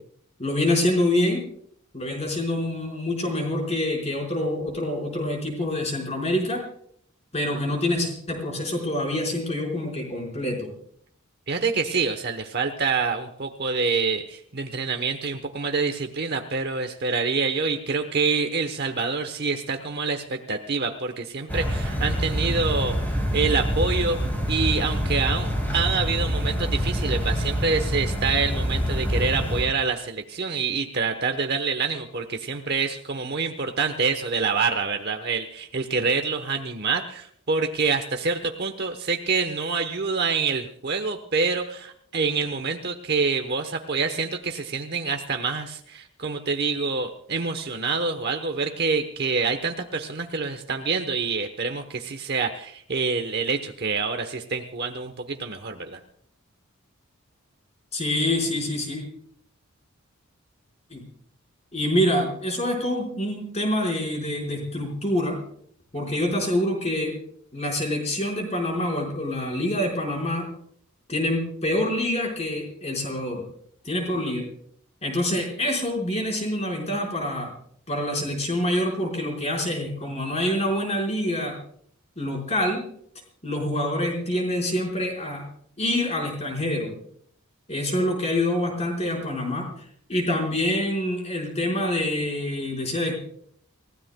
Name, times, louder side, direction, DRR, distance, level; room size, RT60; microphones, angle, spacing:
voice 1, 0.4-1.4 1.9-6.6 7.3-10.7 57.9-59.0 60.9-61.0 61.7-65.4 65.9-67.1 67.5-70.5 71.1-73.4 73.8-74.5 75.0-77.5 77.9-81.5 82.2-82.8 83.4-85.4 85.8-87.0 87.7-89.7 90.1-93.1, left 1 dB, 30° left, 1 dB, 4.7 m, -26 dB
voice 2, 11.5-24.2 24.5-56.0, right 4 dB, 50° right, 6 dB, 1.0 m, -26 dB
sound 1, 21.5-29.7, equal, 10° left, 4.1 m, -26 dB
29.0 x 16.0 x 2.2 m, 0.64 s
head